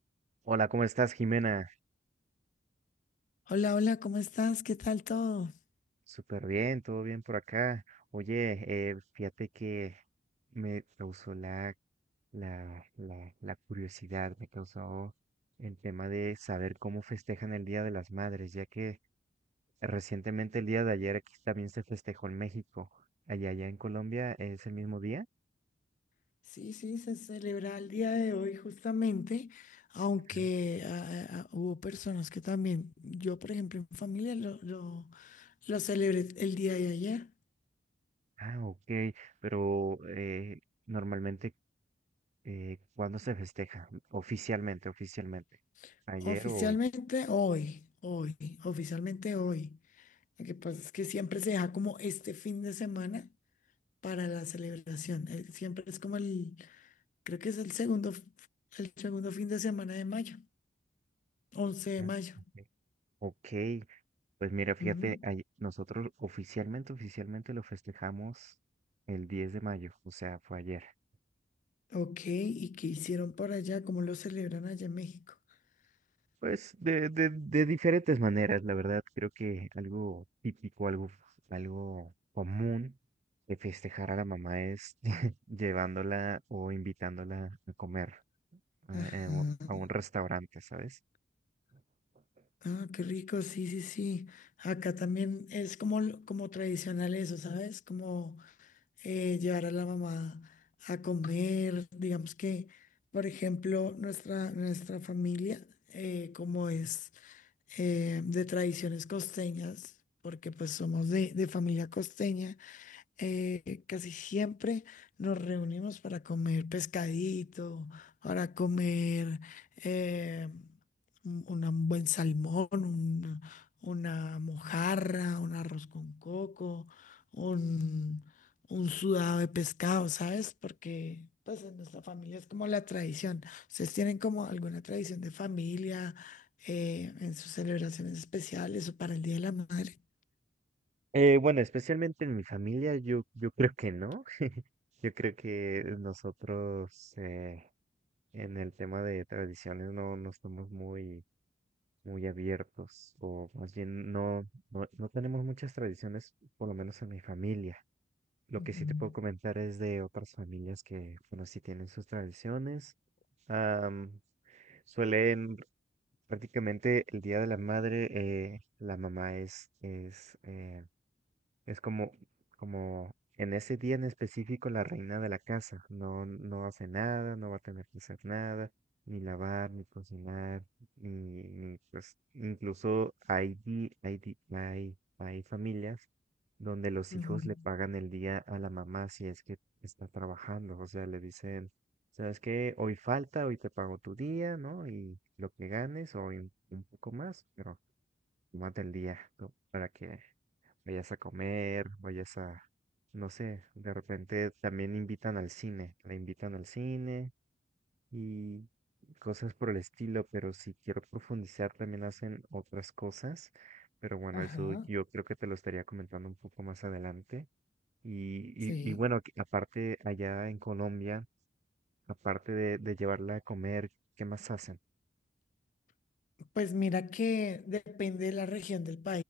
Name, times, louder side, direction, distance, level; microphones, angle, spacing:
voice 1, 0.5-1.7 6.1-10.0 10.5-11.7 12.3-15.1 15.6-19.0 19.8-21.2 21.5-22.9 23.3-25.3 30.3-30.4 38.4-40.6 40.9-41.5 42.4-45.4 46.1-46.8 62.0-62.1 63.2-64.0 64.4-68.5 69.1-70.9 76.4-81.2 81.5-82.9 83.5-88.2 88.9-91.0 141.1-144.6 145.0-147.7 148.3-151.2 152.1-156.3 156.6-157.8 158.5-162.9 163.5-164.2 164.5-165.6 166.3-170.9 171.7-172.2 172.6-173.1 173.4-178.7 179.1-180.6 181.0-184.9 185.2-186.0 186.6-189.6 189.8-191.7 192.2-197.8 198.5-200.3 200.9-202.7 203.1-207.3 208.1-208.7 209.2-217.5 218.0-221.3 222.2-223.9 224.2-224.8, right 4 dB, 40° right, 0.4 m, -36 dB
voice 2, 3.5-5.5 26.5-37.3 45.8-45.9 46.2-49.8 50.4-53.3 54.0-56.8 57.3-58.3 58.7-60.4 61.5-62.4 64.8-65.1 71.9-75.2 88.9-89.9 92.6-98.7 99.0-100.6 100.8-102.8 103.1-105.7 105.9-107.4 107.7-109.9 110.2-120.7 121.2-128.2 128.7-139.9 158.6-159.1 187.1-187.7 214.3-214.9 218.7-219.0 226.6-229.2, left 5 dB, 45° left, 0.3 m, -35 dB
head